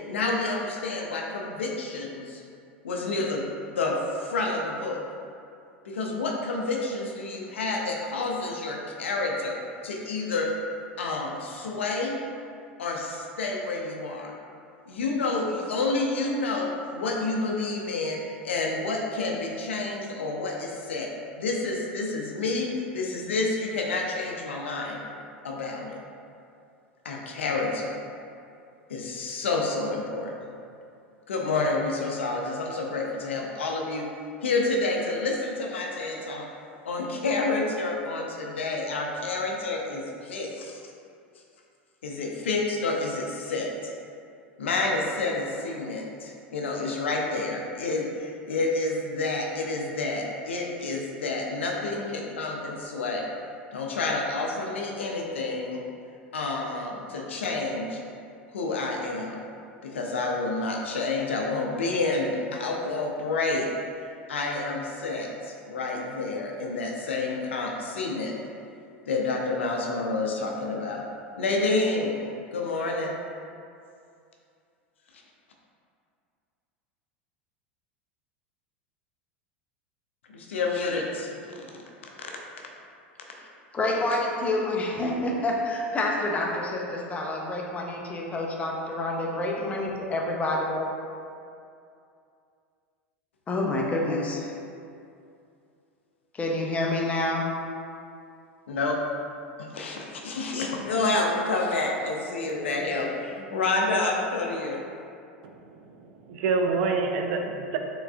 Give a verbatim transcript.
Now we understand why convictions was near the, the front of the book. Because what convictions do you have that causes your character to either um, sway or stay where you are? You know, only you know what you believe in and what can be changed or what is said. This is this is me, this is this, you cannot change my mind about it. Our character is so, so important. Good morning, resourceologists. I'm so grateful to have all of you here today to listen to my TED Talk on character on today. Our character is fixed. Is it fixed or is it set? Mine is set as cement. You know, it's right there. It, it is that. It is that. It is that. Nothing can come and sway. Don't try to offer me anything um, to change who I am, because I will not change. I won't bend. I won't break. I am set right there in that same cement that Doctor Myles Munroe is talking about. Nadine, good morning. You still muted. Great morning to you, Pastor Doctor Sister Stella. Great morning to you, Coach Doctor Rhonda. Great morning to everybody. Oh my goodness. Can you hear me now? Nope. You'll have to come back and see if that helps. Rhonda, I'm going to you. Good morning.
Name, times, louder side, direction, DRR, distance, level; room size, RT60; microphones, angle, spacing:
voice 1, 0.1-2.4 2.8-3.4 3.7-5.0 5.8-9.6 9.8-10.5 11.0-12.2 12.8-14.3 14.9-21.1 21.4-22.7 22.9-25.1 25.4-26.0 27.0-28.0 28.9-30.3 31.3-34.0 34.4-36.5 36.8-40.8 42.0-43.9 44.6-53.2 53.7-55.8 56.3-58.0 58.5-59.4 59.8-63.7 64.0-68.3 69.1-71.0 71.4-72.2 72.5-73.1 80.3-81.8 98.7-99.0 99.6-104.8, left 3 dB, 75° left, 0 dB, 0.6 m, -29 dB
voice 2, 83.7-90.9 93.5-94.6 96.3-97.5, left 2 dB, 20° left, -1 dB, 0.7 m, -28 dB
voice 3, 105.4-106.0 106.3-107.8, right 4 dB, 60° right, 3 dB, 0.4 m, -27 dB
4.6 x 3.8 x 2.3 m, 2.5 s
figure-of-eight pair, 85°, 7 cm